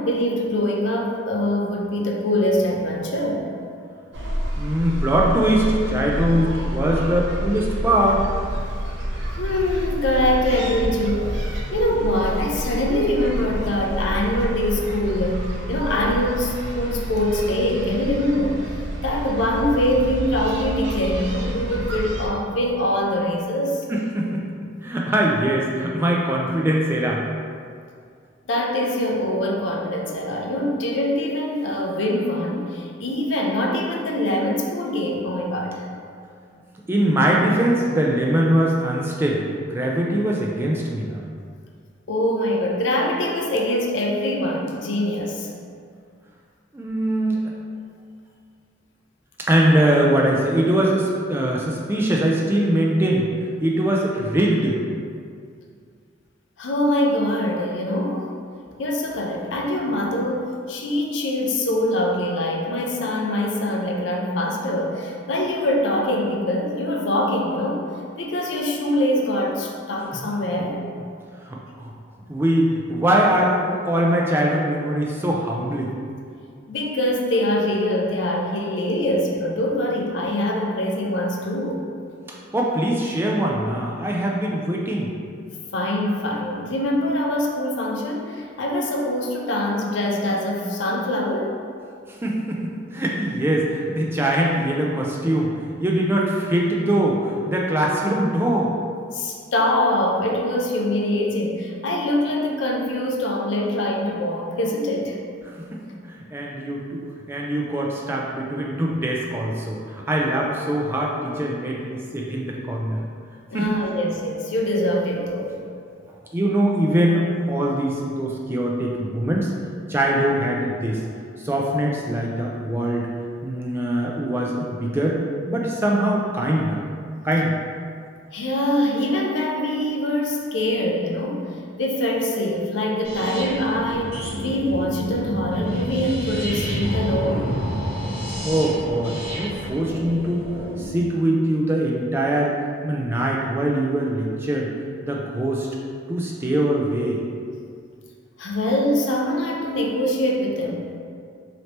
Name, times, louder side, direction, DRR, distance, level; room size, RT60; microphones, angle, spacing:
voice 1, 0.0-3.5 9.3-23.8 28.5-35.8 42.1-45.5 56.6-58.3 58.8-67.9 68.2-70.8 76.7-81.8 85.7-91.5 99.1-105.2 113.5-115.5 128.3-131.5 131.8-137.5 148.4-150.9, left 1 dB, 70° left, 0 dB, 0.5 m, -23 dB
sound 1, 4.1-22.3, equal, 65° right, 0.5 m, -28 dB
voice 2, 4.6-8.3 23.9-27.2 36.9-41.2 46.7-47.4 49.5-53.2 53.6-54.8 70.1-70.3 71.4-71.9 72.3-75.9 82.3-85.1 92.2-98.7 105.7-107.0 107.3-113.0 113.5-113.8 116.3-119.5 119.9-121.0 121.4-123.1 123.4-125.2 125.5-126.8 127.2-127.5 138.4-140.5 140.8-142.5 142.8-144.7 145.0-145.7 146.1-147.2, right 1 dB, 10° right, -2 dB, 0.3 m, -22 dB
sound 2, 133.0-140.9, equal, 40° left, 1.1 m, -29 dB
3.2 x 2.8 x 2.9 m, 2.2 s
head